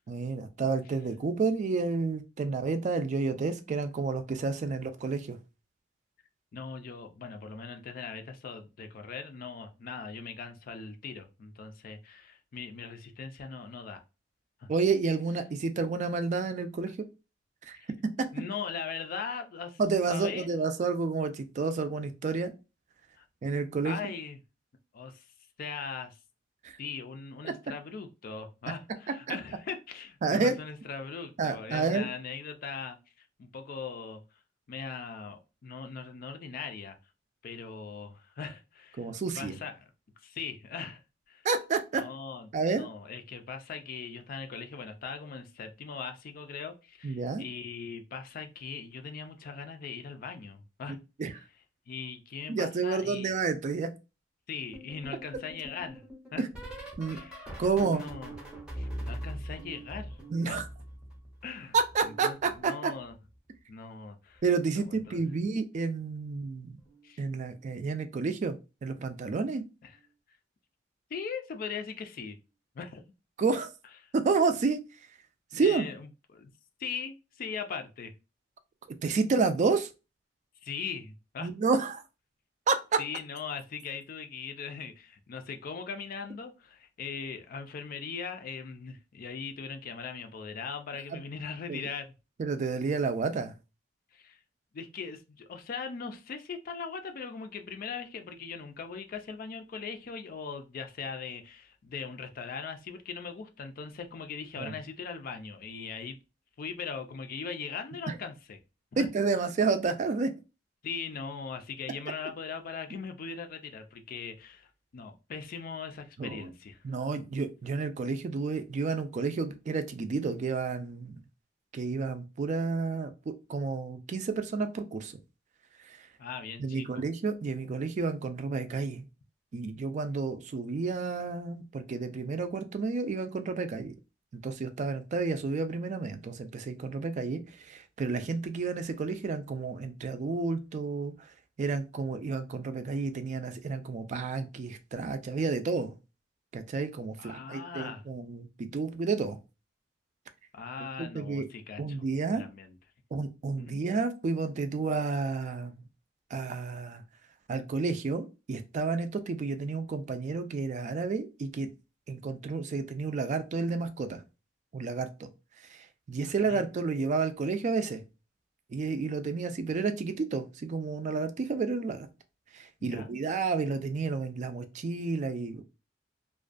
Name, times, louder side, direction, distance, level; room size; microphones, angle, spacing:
voice 1, 0.1-5.4 14.7-17.1 17.6-17.8 18.2-18.3 19.8-22.5 23.4-23.9 26.6-26.7 27.4-27.5 29.3-29.4 30.2-30.5 31.4-32.1 39.0-39.6 41.4-42.0 42.5-42.9 47.0-47.4 51.2-51.3 52.5-53.9 56.4-56.5 57.0-57.2 57.6-58.0 60.3-60.6 61.7-62.9 64.4-66.8 67.2-69.6 73.4-73.7 74.1-74.8 75.5-75.8 79.0-79.9 81.4-82.0 82.7-83.0 91.1-91.2 91.7-91.8 92.4-93.5 104.6-104.7 108.1-108.2 109.0-110.3 116.2-116.5 116.8-121.2 121.7-125.1 125.9-126.0 126.6-129.1 129.5-133.9 134.3-141.3 141.6-145.9 146.5-149.4 151.0-151.5 151.8-152.4 153.1-155.8 156.3-157.0 157.5-161.7 162.1-164.2 164.7-165.3 165.7-168.0 168.7-172.1 172.5-175.6, right 4 dB, 40° right, 0.3 m, -30 dB
voice 2, 6.5-14.0 14.6-14.7 17.7-17.9 18.3-19.8 20.1-20.5 23.2-23.3 23.8-24.4 24.9-25.3 25.6-26.2 26.8-34.2 34.7-37.0 37.4-39.1 39.3-39.8 40.2-41.0 41.3-41.5 42.0-51.0 51.9-53.3 54.5-56.0 56.3-56.4 57.1-57.4 57.9-58.3 58.7-60.6 61.4-61.8 62.0-63.1 63.7-64.4 64.7-65.2 67.0-67.2 69.8-70.0 71.1-72.4 72.7-73.0 74.0-74.1 75.6-76.5 76.8-78.1 80.6-81.5 83.0-92.1 94.1-94.4 94.7-106.2 106.6-108.6 108.9-109.1 110.8-114.7 114.9-116.8 126.2-126.9 147.2-148.0 150.5-152.0 152.3-152.7 153.6-153.8 166.3-166.6 172.8-173.2, left 5 dB, 50° left, 0.4 m, -40 dB
sound 1, 54.7-61.5 61.8-63.4 64.4-64.7 65.0-65.3 66.9-67.1 67.5-67.7 69.3-69.4, right 1 dB, 5° right, 0.6 m, -43 dB
2.4 x 2.2 x 2.4 m
head